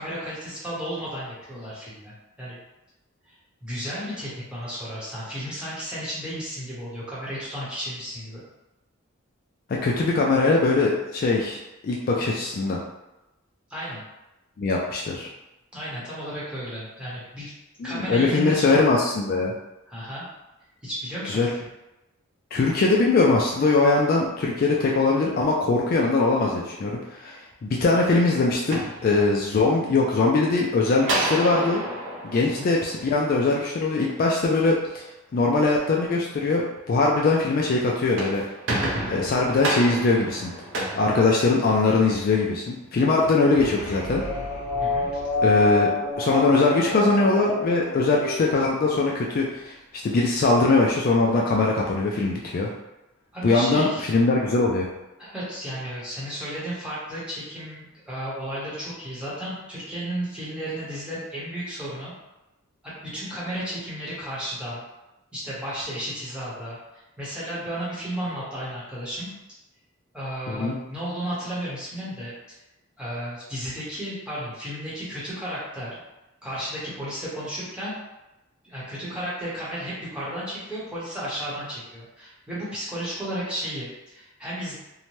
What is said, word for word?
kamera kalitesi falan da olmadan yapıyorlar filmi. Yani güzel bir teknik bana sorarsan. Filmi sanki sen içindeymişsin gibi oluyor. Kamerayı tutan kişiymişsin gibi. Ha, kötü bir kamerayla böyle şey ilk bakış açısından Aynen. mi yapmışlar? Aynen tam olarak öyle. Yani bir kamerayı Öyle filmleri elinde severim tut. aslında ya. Aha. Hiç biliyor musun Güzel. öyle film? Türkiye'de bilmiyorum aslında. O yandan Türkiye'de tek olabilir ama korku yanından olamaz diye düşünüyorum. Bir tane film izlemiştim. Ee, zombi, yok zombili değil. Özel güçleri vardı. Gençte hepsi bir anda özel güçler oluyor. İlk başta böyle normal hayatlarını gösteriyor. Bu harbiden filme şey katıyor böyle. E, sen harbiden şey izliyor gibisin. Arkadaşların anlarını izliyor gibisin. Film harbiden öyle geçiyor zaten. Hı hı. Ee, sonradan özel güç kazanıyorlar ve özel güçleri kazandıktan sonra kötü işte birisi saldırmaya başlıyor sonra oradan kamera kapanıyor ve film bitiyor. Bu Abi yandan şey filmler güzel oluyor. Evet yani senin söylediğin farklı çekim e, olayları çok iyi. Zaten Türkiye'nin filmlerinin dizilerin en büyük sorunu abi bütün kamera çekimleri karşıdan işte başta eşit hizada. Mesela bana bir film anlattı aynı arkadaşım. Ee, Hı hı. Ne olduğunu hatırlamıyorum isminin de. Ee, dizideki pardon filmdeki kötü karakter karşıdaki polisle konuşurken yani kötü karakteri kamera hep yukarıdan çekiyor, polisi aşağıdan çekiyor. Ve bu psikolojik olarak şeyi hem iz-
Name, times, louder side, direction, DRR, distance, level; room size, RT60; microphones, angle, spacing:
voice 1, 0.0-2.6 3.3-3.4 3.6-8.4 13.7-14.0 15.7-17.5 17.8-19.0 19.9-20.2 20.8-21.5 32.4-32.7 44.8-45.2 53.3-54.1 55.2-62.1 62.8-64.8 65.3-69.3 70.1-72.6 73.0-76.0 76.4-77.9 78.6-84.7, equal, 5° right, -9 dB, 0.9 m, -33 dB
voice 2, 9.8-11.6 11.8-12.8 14.6-15.3 17.8-19.5 21.3-21.5 22.5-31.8 32.2-35.0 35.3-38.4 39.1-40.5 41.0-44.2 45.4-45.9 46.2-49.7 50.0-52.7 53.4-54.9 70.5-70.7, left 3 dB, 45° left, -2 dB, 0.3 m, -21 dB
sound 1, 28.5-29.7 31.0-33.5 37.9-42.0, right 1 dB, 60° right, 0.5 m, -30 dB
sound 2, 43.5-49.1, left 3 dB, 75° left, 0.7 m, -28 dB
2.7 x 2.1 x 3.0 m, 0.98 s
head